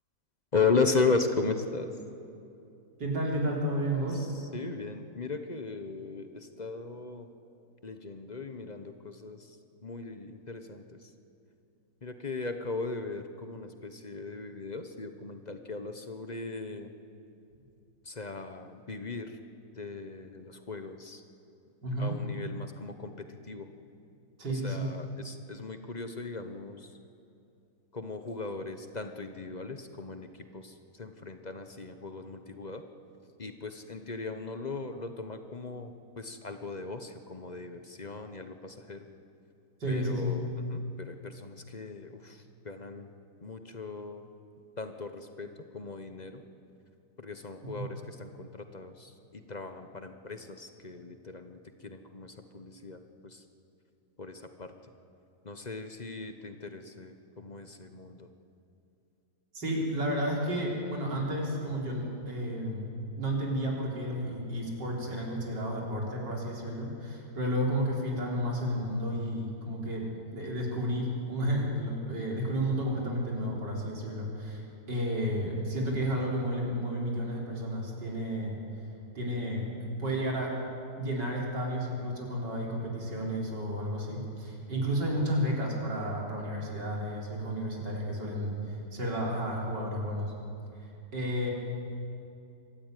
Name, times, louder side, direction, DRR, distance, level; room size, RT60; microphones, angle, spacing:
voice 1, 0.5-1.9 4.5-7.3 7.8-9.4 9.8-10.8 12.0-16.9 18.1-19.3 19.8-21.2 22.0-23.1 23.5-23.7 24.6-26.8 27.9-30.3 30.5-30.7 31.0-32.8 33.4-39.0 39.9-42.4 42.6-43.1 43.4-44.3 44.8-46.4 47.2-49.1 49.5-53.0 54.2-54.7 55.4-58.3, left 4 dB, 30° left, 7 dB, 0.9 m, -36 dB
voice 2, 3.0-4.2 21.8-22.2 24.4-24.9 39.8-40.4 47.7-47.9 59.5-62.9 63.2-70.1 70.3-78.5 79.1-79.7 80.0-80.6 80.9-90.3 90.8-91.5, equal, 90° right, -2 dB, 4.4 m, -32 dB
23.5 x 14.5 x 9.2 m, 2.6 s
omnidirectional pair, 1.8 m